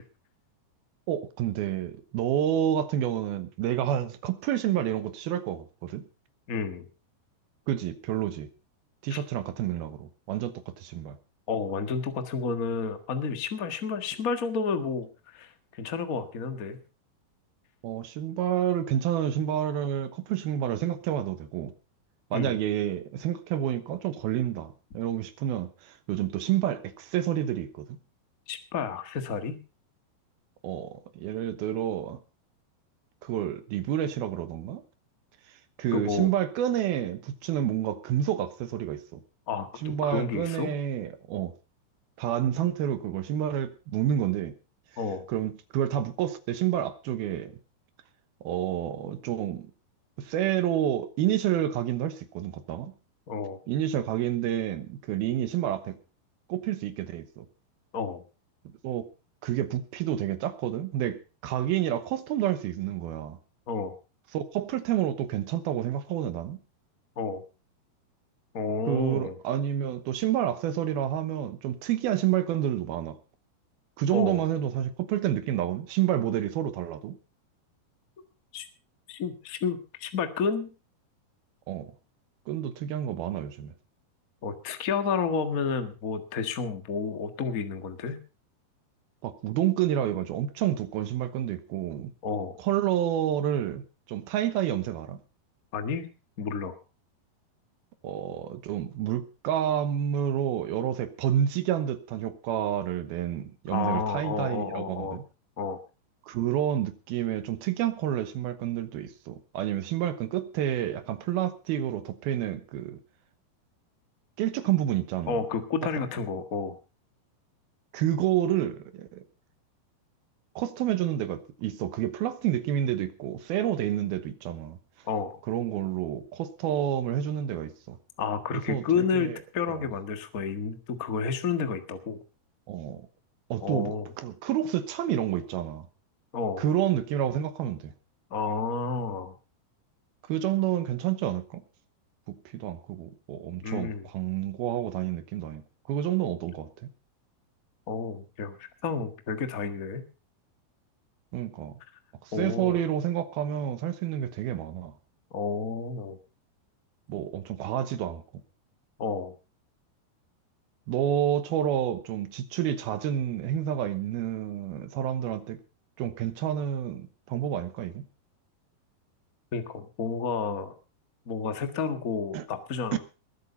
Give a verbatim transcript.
어, 근데 너 같은 경우는 내가 한 커플 신발 이런 것도 싫어할 것 같거든? 음. 그지? 별로지? 티셔츠랑 같은 맥락으로. 완전 똑같은 신발. 어, 완전 똑같은 거는, 안 되면 신발, 신발, 신발 정도면 뭐, 괜찮을 것 같긴 한데. 어, 신발을, 괜찮은 신발을, 커플 신발을 생각해봐도 되고, 음. 만약에 생각해보니까 좀 걸린다. 이러고 싶으면 요즘 또 신발 액세서리들이 있거든? 신발 액세서리? 어, 예를 들어, 그걸 리브렛이라 그러던가? 그 그 뭐, 신발 끈에 붙이는 뭔가 금속 액세서리가 있어. 아, 또 그런 신발 게 있어? 끈에, 어, 단 상태로 그걸 신발을 묶는 건데, 어, 그럼 그걸 다 묶었을 때 신발 앞쪽에, 어, 좀, 쇠로 이니셜 각인도 할 수 있거든, 걷다가. 어, 이니셜 각인된 그 링이 신발 앞에 꼽힐 수 있게 돼 있어. 어. 또 그게 부피도 되게 작거든? 근데 각인이라 커스텀도 할 수 있는 거야. 어, 그래서 커플템으로 또 괜찮다고 생각하거든, 나는. 어, 그, 어, 아니면 또 신발 액세서리라 하면 좀 특이한 신발끈들도 많아. 그 정도만 어. 해도 사실 커플템 느낌 나거든? 신발 모델이 서로 달라도. 신, 신, 신- 신발끈? 어, 끈도 특이한 거 많아, 요즘에. 어, 특이하다라고 하면은, 뭐, 대충, 뭐, 어떤 게 있는 건데? 막 우동끈이라 해가지고 엄청 두꺼운 신발끈도 있고, 어, 컬러를 좀 타이다이 염색 알아? 아니? 몰라. 어, 좀 물감으로 여러 색 번지게 한 듯한 효과를 낸 아, 염색을 타이다이라고 하거든. 어, 어, 어, 어, 어. 그런 느낌의 좀 특이한 컬러의 신발끈들도 있어. 아니면 신발끈 끝에 약간 플라스틱으로 덮여있는 그 길쭉한 부분 있잖아. 어, 그 꼬다리 같은 거, 어. 그거를 커스텀 해주는 데가 있어. 그게 플라스틱 느낌인 데도 있고, 쇠로 돼 있는 데도 있잖아. 어. 그런 걸로 커스텀을 해주는 데가 있어. 아, 그렇게 그래서 끈을 되게, 특별하게 어, 만들 수가 있, 또 그걸 해주는 데가 있다고? 어, 어, 또, 어, 그, 크록스 참 이런 거 있잖아. 어, 그런 느낌이라고 생각하면 돼. 아, 그 정도는 괜찮지 않을까? 부피도 안 크고, 뭐 엄청 음, 광고하고 다니는 느낌도 아니고. 그 정도는 어떤 것 같아? 어, 야, 색상 별게 다 있네. 그러니까, 어, 액세서리로 생각하면 살 수 있는 게 되게 많아. 어, 뭐 엄청 과하지도 않고. 어, 너처럼 좀 지출이 잦은 행사가 있는 사람들한테 좀 괜찮은 방법 아닐까, 이게? 그러니까 뭔가, 뭔가 색다르고 나쁘지 않아.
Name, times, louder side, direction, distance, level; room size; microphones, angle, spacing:
voice 1, 1.1-6.0 7.7-8.5 9.0-11.2 17.8-21.7 22.3-27.9 30.6-32.2 33.2-34.8 35.8-39.2 39.8-41.5 42.2-44.5 45.3-47.5 48.4-49.7 50.2-52.9 53.7-56.0 56.5-57.5 58.8-59.0 59.4-63.4 64.3-66.6 68.9-73.2 74.0-77.2 81.7-81.9 82.5-83.7 89.2-92.1 92.6-93.8 94.1-95.2 98.0-105.2 106.3-113.0 114.4-115.4 117.9-119.2 120.6-124.8 125.5-128.0 128.7-129.4 129.7-129.9 132.7-133.0 133.5-135.9 136.6-137.9 140.3-141.6 142.3-145.6 145.9-146.7 151.3-151.7 152.2-154.9 157.1-158.2 160.9-165.6 166.0-168.0 172.3-172.4 172.9-173.0, right 11 dB, 75° right, 2.9 m, -29 dB
voice 2, 6.5-6.9 9.1-9.2 11.5-16.8 22.3-22.6 28.5-29.6 35.9-36.3 39.5-40.7 45.0-45.3 53.3-53.6 57.9-58.2 63.7-63.9 67.2-67.4 68.5-69.4 74.1-74.4 78.5-78.7 79.1-80.7 84.4-88.2 92.2-92.6 95.7-96.1 96.4-96.8 103.7-105.2 105.6-105.8 115.3-116.7 125.0-125.4 128.2-132.2 133.6-134.1 136.3-136.6 138.3-139.3 143.6-144.1 147.9-150.0 152.3-152.8 155.3-156.2 159.0-159.3 169.5-170.7 171.3-173.0, left 5 dB, 90° left, 0.7 m, -31 dB
20.5 x 8.4 x 5.6 m
omnidirectional pair, 4.5 m